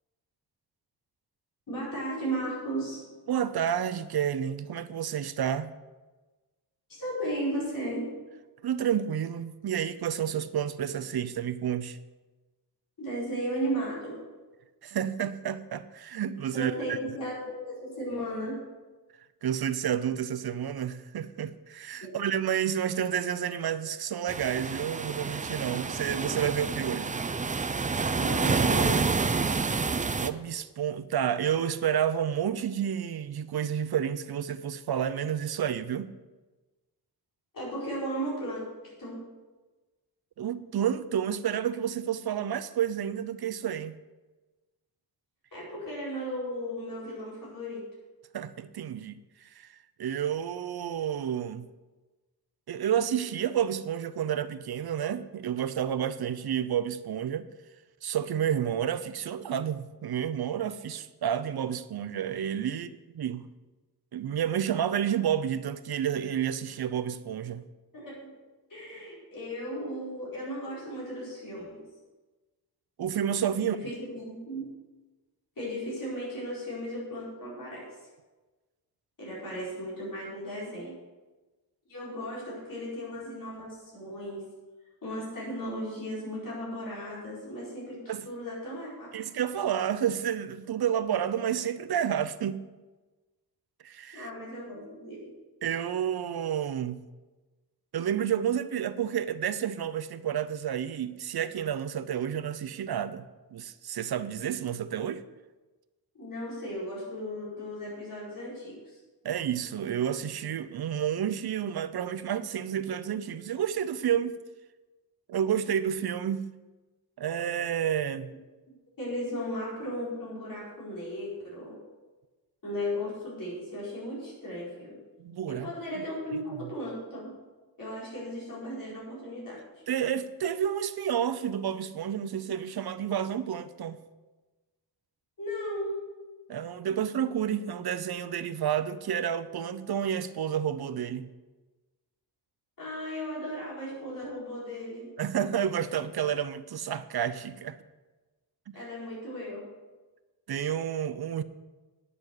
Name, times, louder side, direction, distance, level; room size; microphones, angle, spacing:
voice 1, 1.7-3.0 6.9-8.1 13.0-14.2 16.5-18.6 22.0-22.1 28.2-29.1 37.5-39.2 45.5-47.8 67.9-68.3 68.7-71.8 73.7-74.7 75.6-77.9 79.2-81.0 81.9-84.5 85.0-89.1 94.1-95.3 106.1-109.0 118.7-121.7 122.6-125.0 125.5-127.3 127.8-129.6 135.4-136.0 142.8-145.1 148.7-149.7, equal, 60° left, 4.8 m, -35 dB
voice 2, 3.3-5.7 8.6-12.0 14.8-16.7 19.4-27.2 30.2-36.1 40.4-43.9 48.3-49.7 50.0-51.7 52.7-57.5 58.0-63.5 64.1-67.6 73.0-73.8 88.1-88.2 89.1-92.6 93.8-94.3 95.6-97.1 97.9-105.2 109.2-114.4 115.3-116.5 117.2-118.3 125.2-125.7 126.6-126.7 129.9-134.0 136.5-141.3 145.2-147.8 150.5-151.4, right 9 dB, 75° right, 0.7 m, -30 dB
sound 1, 24.3-30.3, right 4 dB, 20° right, 0.4 m, -28 dB
10.0 x 7.0 x 7.9 m
wide cardioid pair, 130°, 38 cm